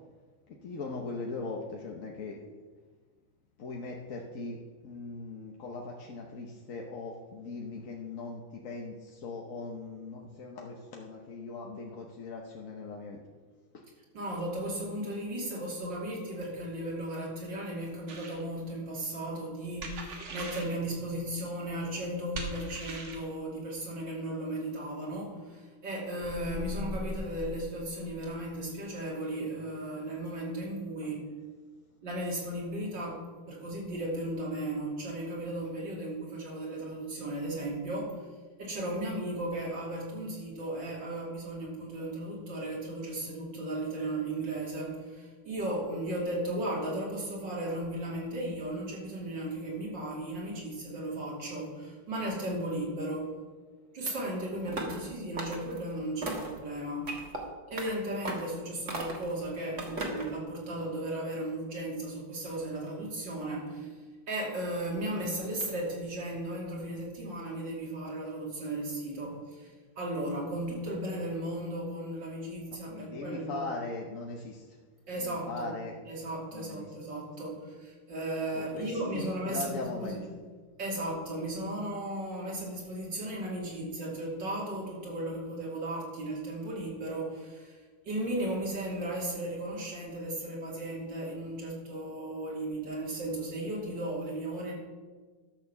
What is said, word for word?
che ti dicono quelle due volte, cioè non è che puoi metterti mh, con la faccina triste o dirmi che non ti penso o non sei una persona che io abbia in considerazione nella mia vita. No, sotto questo punto di vista posso capirti, perché a livello caratteriale mi è capitato molto in passato di mettermi a disposizione al centouno per cento di persone che non lo meritavano e eh, mi sono capitate delle situazioni veramente spiacevoli eh, nel momento in cui la mia disponibilità, per così dire, è venuta meno. Cioè mi è capitato un periodo in cui facevo delle traduzioni, ad esempio, e c'era un mio amico che ha aperto un sito e aveva bisogno appunto di un traduttore che traducesse tutto dall'italiano all'inglese. Io gli ho detto: guarda, te lo posso fare tranquillamente io, non c'è bisogno neanche che mi paghi, in amicizia te lo faccio, ma nel tempo libero. Giustamente lui mi ha detto: sì sì, non c'è problema, non c'è problema. Evidentemente è successo qualcosa che l'ha portato a dover avere un'urgenza su questa cosa della traduzione e eh, mi ha messo alle strette dicendo: entro fine settimana mi devi fare la traduzione del sito. Allora, con tutto il bene del mondo, con l'amicizia, devi quello... fare, non esiste. Esatto, fare... esatto, esatto, esatto. Eh, io mi sono messo Esatto, mi sono messa a disposizione in amicizia, ti ho dato tutto quello che potevo darti nel tempo libero. Il minimo mi sembra essere riconoscente ed essere paziente in un certo limite, nel senso, se io ti do le mie ore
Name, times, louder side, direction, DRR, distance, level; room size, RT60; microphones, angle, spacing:
voice 1, 0.6-2.4 3.6-13.2 13.7-13.8 72.9-74.8 75.2-76.0 76.5-76.9 78.5-80.2 81.5-81.6, left 3 dB, 50° left, 0 dB, 1.2 m, -40 dB
voice 2, 14.1-31.2 32.0-38.3 38.6-53.3 53.9-57.2 57.7-64.0 64.3-73.7 75.1-75.7 76.0-80.2 80.8-94.7, right 1 dB, 60° right, -3 dB, 3.4 m, -35 dB
sound 1, 18.1-18.4 19.8-20.7 22.3-23.3, right 4 dB, 85° right, 2.4 m, -40 dB
sound 2, 26.2-28.6, left 1 dB, 85° left, 0.3 m, -40 dB
sound 3, 54.7-55.0 55.4-55.8 56.2-56.6 57.1-57.4 57.8-57.9 58.2-58.5 58.9-59.3 59.8-60.3, right 2 dB, 40° right, 1.9 m, -36 dB
12.5 x 6.7 x 6.8 m, 1.4 s
omnidirectional pair, 2.2 m